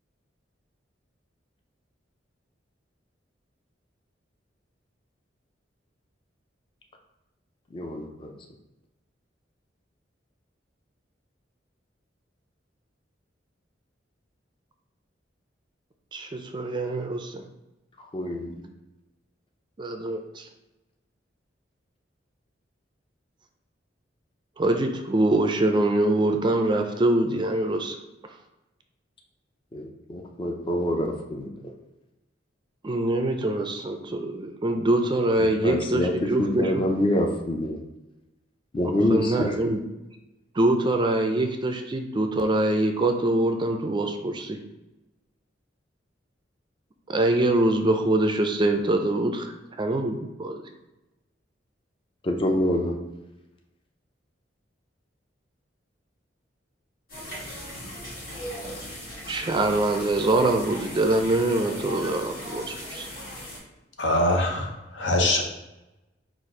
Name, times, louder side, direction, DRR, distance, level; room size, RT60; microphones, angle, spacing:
voice 1, 7.7-8.3 18.1-18.6 29.7-31.5 35.4-36.1 36.4-37.8 38.7-39.5 52.2-53.0, left 1 dB, 30° left, 3 dB, 0.5 m, -26 dB
voice 2, 16.1-17.4 19.8-20.5 24.6-28.0 32.8-36.8 39.1-39.8 40.5-44.6 47.1-50.6 59.3-63.1, right 2 dB, 25° right, 5 dB, 0.4 m, -24 dB
sound 1, 57.1-63.6, equal, 50° left, 1.6 m, -38 dB
voice 3, 64.0-65.4, left 1 dB, 75° left, 1 dB, 0.8 m, -23 dB
4.2 x 2.4 x 4.8 m, 0.99 s
head